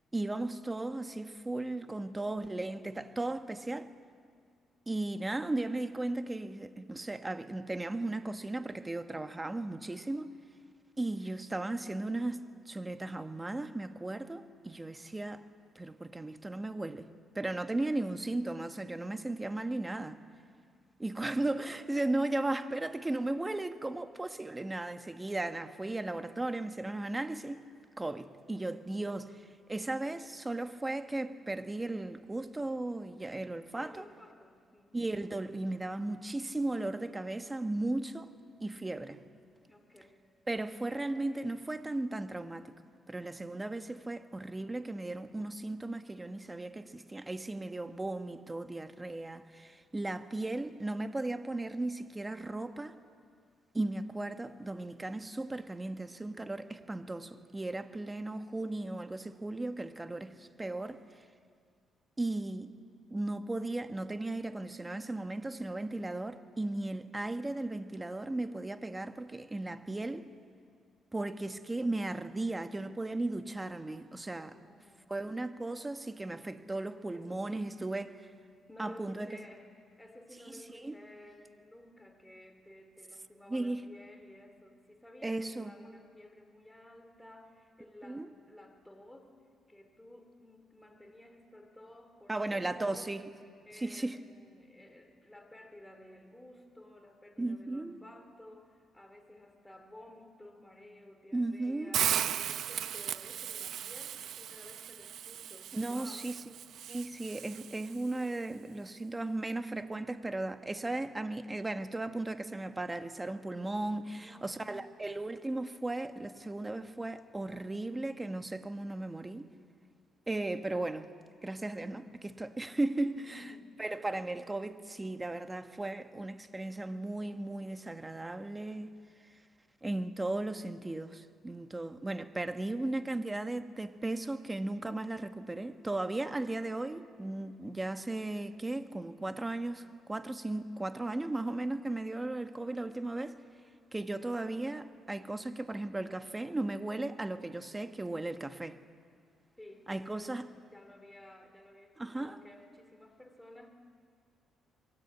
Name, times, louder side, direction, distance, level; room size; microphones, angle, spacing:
voice 1, 0.1-3.9 4.9-10.3 11.0-15.4 15.7-17.1 17.3-20.2 21.0-27.6 28.0-34.0 34.9-38.3 38.6-39.2 40.5-42.8 43.1-53.0 53.7-61.0 62.2-62.7 63.1-70.3 71.1-74.5 75.1-78.3 78.8-79.3 80.8-81.0 83.5-83.8 85.2-85.7 88.0-88.3 92.3-93.3 93.7-94.2 97.4-98.0 101.3-101.9 105.7-106.4 106.9-119.5 120.3-121.1 121.4-123.4 123.8-128.9 129.8-143.4 143.9-148.8 149.9-150.5 152.0-152.4, right 2 dB, 15° right, 1.4 m, -36 dB
voice 2, 21.7-22.1 33.8-35.0 39.7-40.3 74.3-75.1 77.1-77.9 78.7-79.7 80.0-89.3 89.7-93.1 93.7-106.4 114.2-114.8 123.2-123.8 149.6-150.4 150.7-153.7, left 1 dB, 10° left, 2.8 m, -54 dB
Hiss, 101.9-108.0, right 10 dB, 70° right, 0.8 m, -36 dB
27.0 x 23.0 x 8.4 m
cardioid pair, 90°, 0 cm